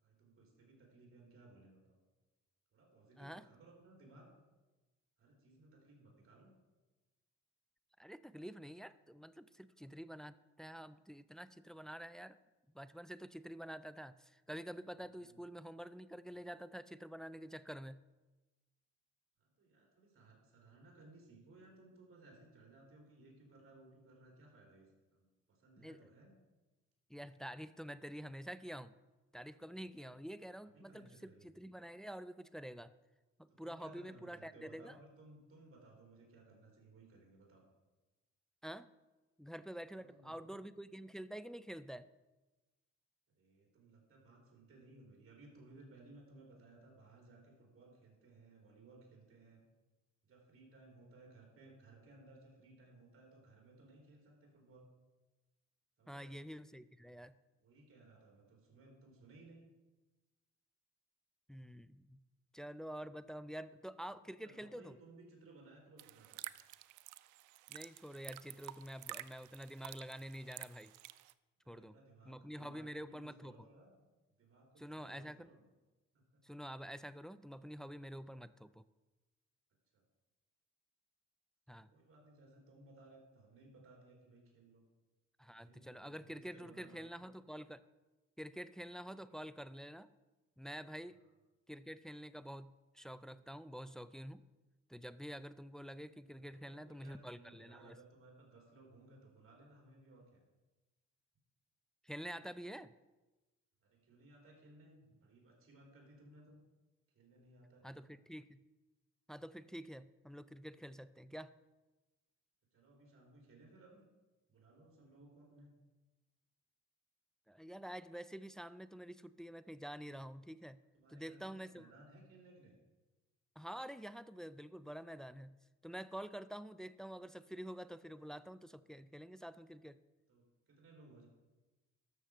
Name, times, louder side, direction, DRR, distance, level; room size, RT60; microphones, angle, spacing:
voice 1, 0.0-2.0 2.7-4.3 5.2-6.5 15.0-15.4 19.4-26.3 30.0-30.2 30.7-31.6 33.5-37.6 39.9-40.5 43.3-49.6 50.2-54.9 56.0-56.4 57.6-59.7 64.1-66.4 71.6-74.0 74.4-75.6 76.3-76.4 79.9-80.0 81.7-84.8 85.4-87.0 89.3-89.4 91.1-91.3 96.5-100.4 103.8-106.6 107.1-107.9 112.7-114.0 114.5-115.7 120.9-122.7 130.3-131.3, right 2 dB, 45° right, -1 dB, 3.3 m, -61 dB
voice 2, 8.0-12.4 12.7-18.0 25.8-26.0 27.1-28.9 29.3-32.9 33.4-35.0 38.6-38.9 39.4-42.1 56.1-57.3 61.5-62.2 62.5-65.0 67.7-70.9 71.7-71.9 72.3-73.5 74.8-75.5 76.4-78.8 81.7-81.9 85.4-87.8 88.4-90.1 90.6-91.2 91.7-94.4 94.9-98.0 102.0-102.9 107.8-108.7 109.3-111.5 117.5-120.8 121.1-121.9 123.6-130.0, equal, ahead, 13 dB, 0.3 m, -48 dB
sound 1, 66.0-71.3, right 16 dB, 80° right, 0.5 m, -51 dB
12.5 x 6.7 x 4.8 m, 1.1 s
cardioid pair, 90°, 30 cm